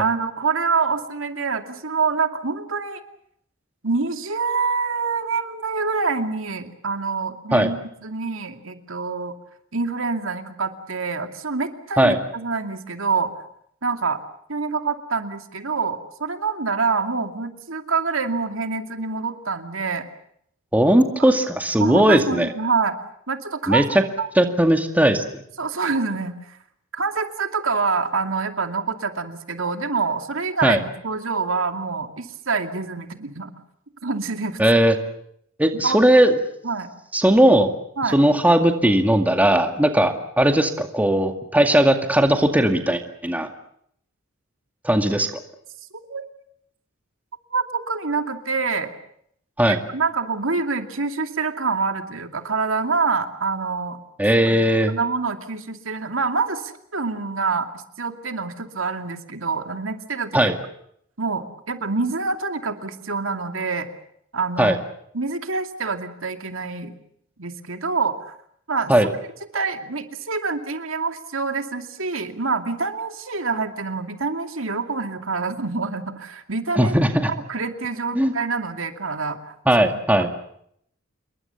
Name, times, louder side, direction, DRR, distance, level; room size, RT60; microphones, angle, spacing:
voice 1, 0.0-3.0 3.8-9.3 9.7-13.3 13.8-14.2 14.5-20.1 21.2-21.3 21.8-23.0 23.3-23.9 24.2-24.3 25.6-26.6 26.9-33.5 34.0-34.6 35.8-36.0 36.6-36.9 38.0-38.2 46.1-46.2 47.5-48.9 49.7-54.0 54.4-54.6 54.9-57.7 58.0-60.5 61.2-63.9 64.3-64.8 65.1-66.9 67.4-68.3 68.7-68.9 69.5-76.9 77.5-79.9 80.2-80.3, right 4 dB, 75° right, 7 dB, 2.5 m, -26 dB
voice 2, 20.7-22.5 23.7-23.8 24.4-25.4 30.6-30.8 34.6-34.9 35.6-36.3 37.1-37.7 38.1-43.5 44.8-45.3 49.6-49.8 54.2-54.9 60.3-60.5 64.6-64.8 68.9-69.1 76.8-77.3 78.1-78.3 79.7-80.3, right 1 dB, 10° right, 5 dB, 2.1 m, -18 dB
28.0 x 22.5 x 7.1 m, 0.70 s
head